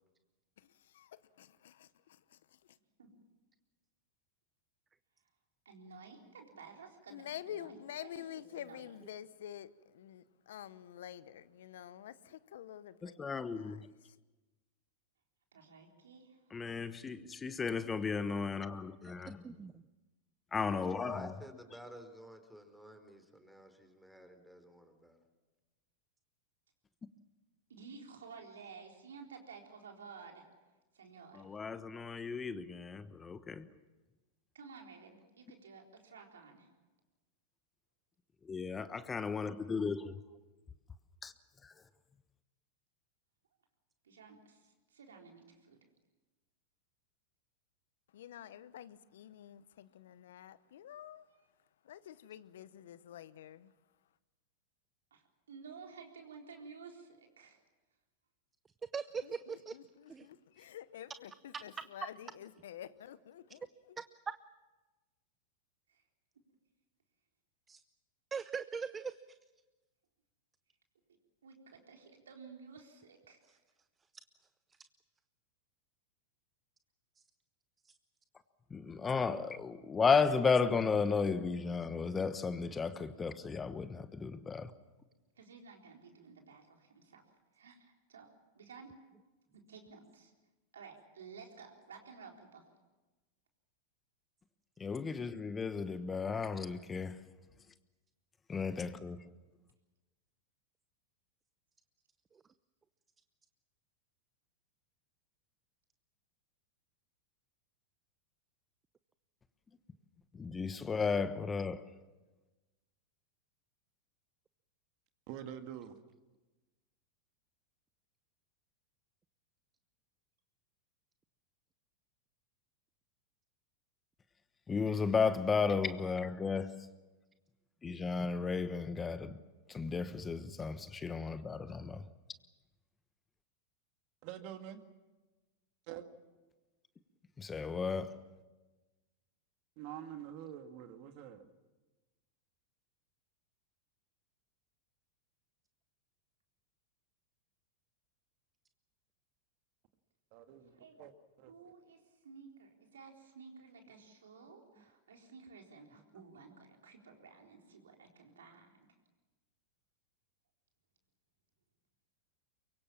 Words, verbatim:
Maybe maybe we can revisit um later, you know. Let's take a little That's break. fine with me. I mean, if she she said it's gonna be annoying, I understand. I don't know why. I said the battle is going to annoy me, so now she's mad and doesn't want to battle. Híjole, siéntate, por favor, señor. Well, why is it annoying you either, gang? But okay. Come on, Raven. You could do it. Let's rock on. Yeah, I, I kind of wanted to do this one. Bijan, sit down and eat your food. You know, everybody's eating, taking a nap. You know, let's just revisit this later. No, gente cuenta music. It's as funny as hell. We gotta hear the music. Uh, why is the battle gonna annoy you, Bijan? Or is that something that y'all cooked up so y'all wouldn't have to do the battle? Because he's not gonna be doing the battle himself. So, Bijan, take notes. All right, let's go. Rock and roll, people. Yeah, we could just revisit it, but I don't really care. It ain't that cool. G Swag, what up? What they do? We was about to battle, but I guess Bijan and Raven got a, some differences or something, so she don't want to battle no more. What they do, nigga? You said what? No, I'm in the hood with it. What's that? Hey, who is Sneaker? Is that Sneaker like a show? Or Sneaker is in, ooh, I'm gonna creep around and see what I can find.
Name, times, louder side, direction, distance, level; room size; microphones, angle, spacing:
voice 1, 0.6-2.4 7.1-13.2 13.5-14.1 48.1-51.2 51.8-53.7 59.2-64.0, left 11 dB, 70° left, 0.9 m, -49 dB
voice 2, 5.7-8.9 15.5-16.5 27.7-30.5 30.9-31.5 34.5-36.7 44.0-45.8 55.1-57.6 65.9-66.0 71.4-73.6 85.4-87.2 87.5-88.9 89.5-90.3 90.7-92.6 150.7-151.0 151.5-158.9, right 5 dB, 80° right, 3.9 m, -54 dB
voice 3, 13.0-13.9 16.5-19.4 20.5-21.4 31.3-33.7 38.5-40.2 41.2-41.3 41.6-41.7 78.7-84.7 94.8-97.2 98.5-99.2 110.3-111.9 124.7-126.9 127.8-129.4 129.7-132.0 137.4-138.2, left 5 dB, 20° left, 1.2 m, -34 dB
voice 4, 19.4-19.8 58.9-59.8 60.1-60.3 60.6-60.7 67.7-67.8 68.3-69.2, right 6 dB, 20° right, 0.7 m, -40 dB
voice 5, 20.7-25.2, right 1 dB, ahead, 3.7 m, -54 dB
voice 6, 115.3-116.0 134.2-134.8 135.9-136.0 139.8-141.5 150.3-151.1 151.4-151.5, right 10 dB, 55° right, 2.0 m, -46 dB
23.5 x 23.0 x 7.3 m
hypercardioid pair, 100°, 0 cm